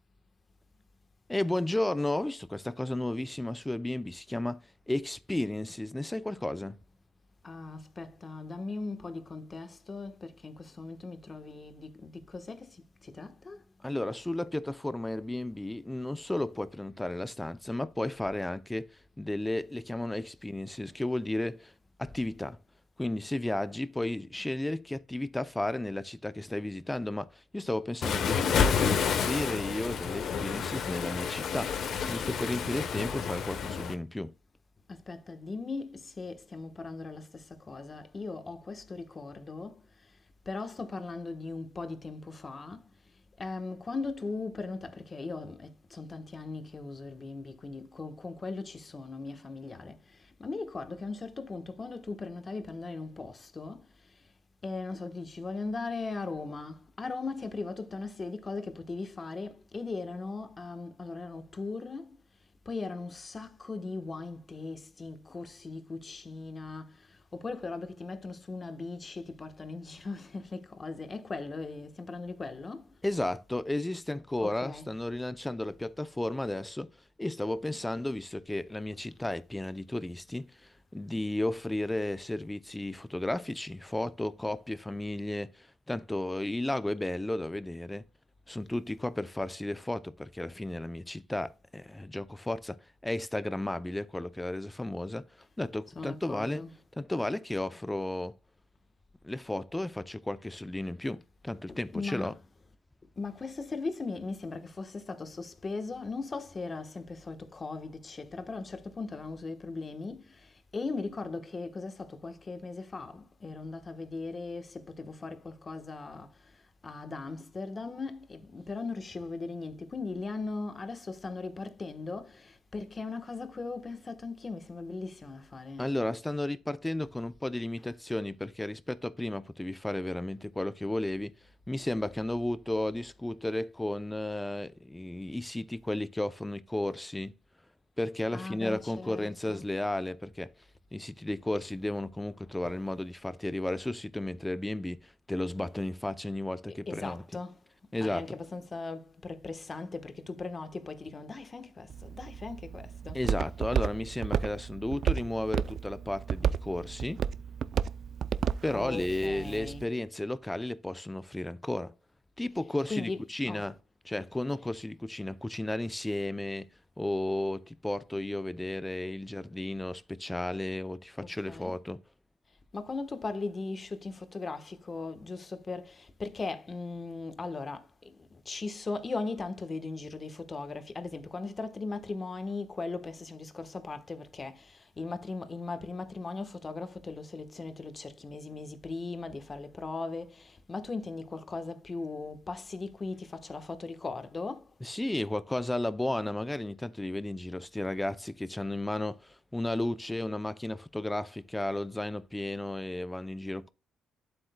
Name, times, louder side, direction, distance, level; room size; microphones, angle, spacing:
voice 1, 1.3-4.6 4.9-6.8 13.8-21.7 22.0-22.6 23.0-31.7 32.1-34.3 73.0-76.9 77.2-88.1 88.5-92.8 93.0-96.6 97.0-98.3 99.2-102.3 125.8-131.4 131.7-137.4 138.0-140.5 140.9-147.2 147.9-148.3 153.1-157.2 158.6-161.9 162.4-163.8 164.0-166.7 167.0-172.0 194.8-203.7, left 1 dB, 10° left, 0.5 m, -33 dB
voice 2, 7.4-13.7 34.9-54.3 54.6-62.2 62.6-73.0 74.4-74.9 76.0-76.1 77.8-77.9 78.9-79.0 95.9-96.7 101.7-102.5 103.2-125.9 127.8-127.9 138.3-139.6 142.6-142.8 146.7-147.6 148.0-153.5 158.7-159.9 162.5-163.7 164.5-164.8 171.5-171.8 172.7-194.7, left 3 dB, 30° left, 1.1 m, -39 dB
Waves surf, 28.0-33.9, left 7 dB, 65° left, 0.9 m, -30 dB
Walk footsteps, 151.9-159.8, right 7 dB, 60° right, 0.3 m, -33 dB
8.8 x 7.8 x 2.2 m
cardioid pair, 90°, 0 cm